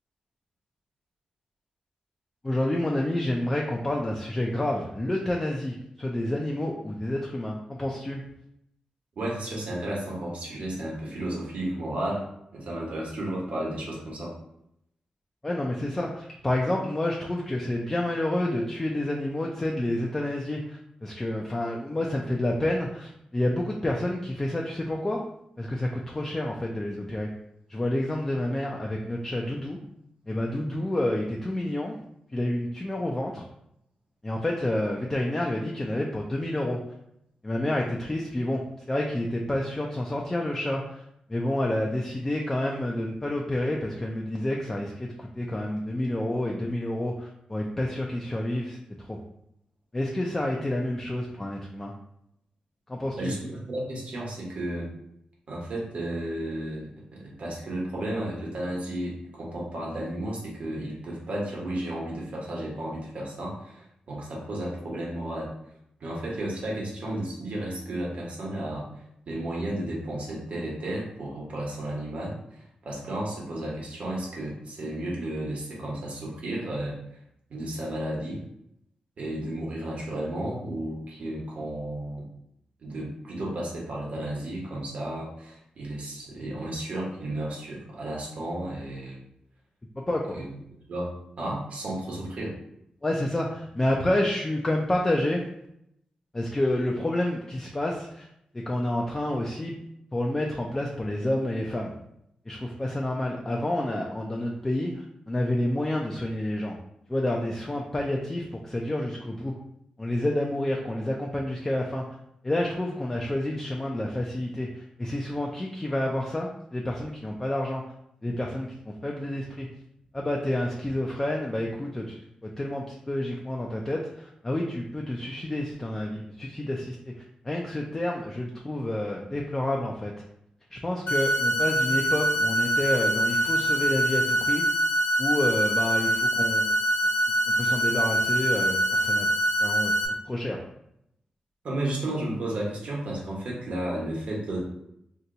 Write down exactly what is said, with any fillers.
Aujourd'hui, mon ami, j'aimerais qu'on parle d'un sujet grave, l'euthanasie, soit des animaux ou des êtres humains. Qu'en penses-tu? Ouais, non, mais c'est ça. Par exemple, moi, je trouve que c'est bien malheureux de tuer des animaux, tu sais, de les euthanasier. Parce que, enfin, moi, ça me fait de la peine. Et il y a beaucoup de personnes qui font ça, tu sais pourquoi? Parce que ça coûte trop cher, en fait, de les opérer. Je vois l'exemple de ma mère avec notre chat Doudou. Et bah, Doudou, euh, il était tout mignon, puis il a eu une tumeur au ventre. Et en fait, le vétérinaire lui a dit qu'il y en avait pour deux mille euros. Et ma mère était triste, puis bon, c'est vrai qu'il n'était pas sûr de s'en sortir le chat. Mais bon, elle a décidé quand même de ne pas l'opérer parce qu'elle me disait que ça risquait de coûter quand même deux mille euros et deux mille euros pour être pas sûr qu'il survive, c'était trop. Mais est-ce que ça a été la même chose pour un être humain? Qu'en penses-tu? Justement, la question, c'est que, en fait, euh, parce que le problème avec l'euthanasie, quand on parle d'animaux, c'est qu'ils peuvent pas dire oui, j'ai envie de faire ça, j'ai pas envie de faire ça. Donc, ça pose un problème moral. Mais en fait, il y a aussi la question de se dire est-ce que la personne a les moyens de dépenser tel et tel pour, pour son animal? Parce que là, on se pose la question est-ce que c'est mieux de le laisser comme ça souffrir, euh, de sa maladie et de mourir naturellement ou qui- qu'on de plutôt passer par l'euthanasie, comme ça, il est, et on est sûr qu'il meurt sur, à l'instant et, Je crois pas, quoi. et tu vois, hein, sans trop souffrir. Ouais, c'est ça. Mais après, je suis quand même partagé. Parce que le problème qui se passe, c'est qu'on est en train aussi pour le mettre en place pour les hommes et les femmes. Et je trouve pas ça normal. Avant, on a, en- dans notre pays, on avait les moyens de soigner les gens. Tu vois, d'avoir des soins palliatifs pour que ça dure jusqu'au bout. On les aide à mourir, qu'on les accompagne jusqu'à la fin. Et là, je trouve qu'on a choisi le chemin de la facilité. Et c'est souvent qui qui va avoir ça? C'est des personnes qui n'ont pas d'argent. C'est des personnes qui sont faibles d'esprit. Ah bah t'es un schizophrène, bah écoute, tu te vois tellement psychologiquement dans ta tête. Ah oui, tu peux te suicider si tu en as envie. Suicide assisté. Rien que ce terme, je le trouve euh, déplorable en fait. Je pense qu'on passe d'une époque où on était euh, dans il faut sauver la vie à tout prix, où euh, bah, il faut qu'on on peut s'en débarrasser euh, car ça, n'a- car, euh, ça coûte trop cher. Non, mais justement, je me pose la question parce qu'en fait, là, le fait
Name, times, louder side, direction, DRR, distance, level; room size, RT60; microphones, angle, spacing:
voice 1, 2.4-8.2 15.4-25.2 25.6-27.3 27.7-29.8 30.3-32.0 32.3-33.4 34.2-36.8 37.4-38.6 38.9-41.0 41.3-48.8 49.1-49.2 49.9-51.9 52.9-53.3 90.0-90.4 93.0-95.4 96.3-98.3 98.5-99.8 100.1-101.9 102.5-106.8 107.1-109.5 110.0-112.0 112.4-117.8 118.2-119.7 120.1-127.1 127.4-130.1 130.7-134.7 135.2-136.8 137.5-139.3 139.6-139.9 140.3-140.6, left 1 dB, 15° left, -1 dB, 0.3 m, -29 dB
voice 2, 9.2-12.3 12.5-14.3 53.2-54.9 55.5-65.5 66.0-68.9 69.3-77.0 77.5-78.4 79.2-82.3 82.8-89.2 90.3-90.4 90.9-91.1 91.4-92.6 141.6-144.6, right 1 dB, 60° right, -3 dB, 1.0 m, -33 dB
sound 1, 131.1-140.1, equal, 80° left, 0.7 m, -24 dB
2.8 x 2.2 x 3.8 m, 0.78 s
wide cardioid pair, 125°, 3 cm